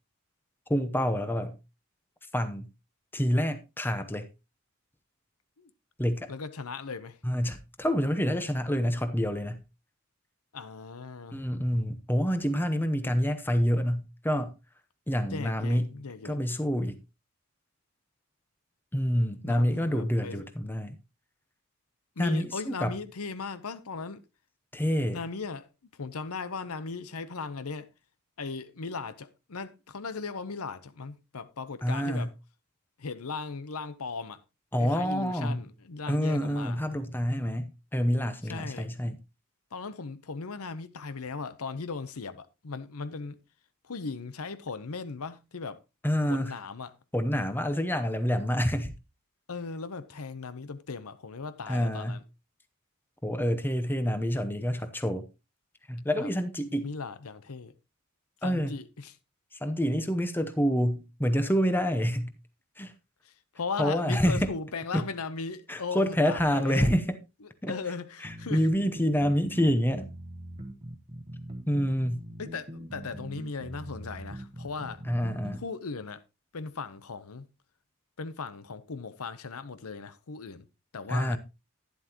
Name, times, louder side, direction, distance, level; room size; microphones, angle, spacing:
voice 1, 0.7-1.6 2.3-2.7 3.1-4.3 6.0-6.3 7.2-9.6 11.3-14.5 15.1-16.0 16.2-17.0 18.9-21.0 22.2-22.9 24.7-25.2 31.8-32.3 34.7-35.6 36.1-39.2 46.0-46.5 47.1-48.9 51.7-52.2 53.2-55.3 55.9-56.9 58.4-58.7 59.5-62.3 62.8-62.9 63.8-64.5 64.9-65.0 65.7-67.2 67.6-67.7 68.5-70.1 71.7-72.2 75.1-75.6 81.1-81.4, equal, 10° left, 0.8 m, -27 dB
voice 2, 6.3-7.2 10.5-11.4 15.3-16.4 19.5-20.5 22.2-24.2 25.1-25.7 25.9-27.9 28.4-32.3 33.0-34.4 34.8-36.8 38.5-38.9 39.7-43.4 43.8-45.8 46.3-46.9 49.5-52.2 56.2-56.3 56.8-57.7 58.4-59.2 63.2-66.9 67.7-68.7 72.4-75.0 75.5-76.2 76.5-77.5 78.2-80.7 80.9-81.4, left 4 dB, 85° left, 0.8 m, -38 dB
Simple Bass, 68.2-75.6, right 1 dB, 25° right, 1.1 m, -42 dB
11.5 x 10.5 x 2.9 m
head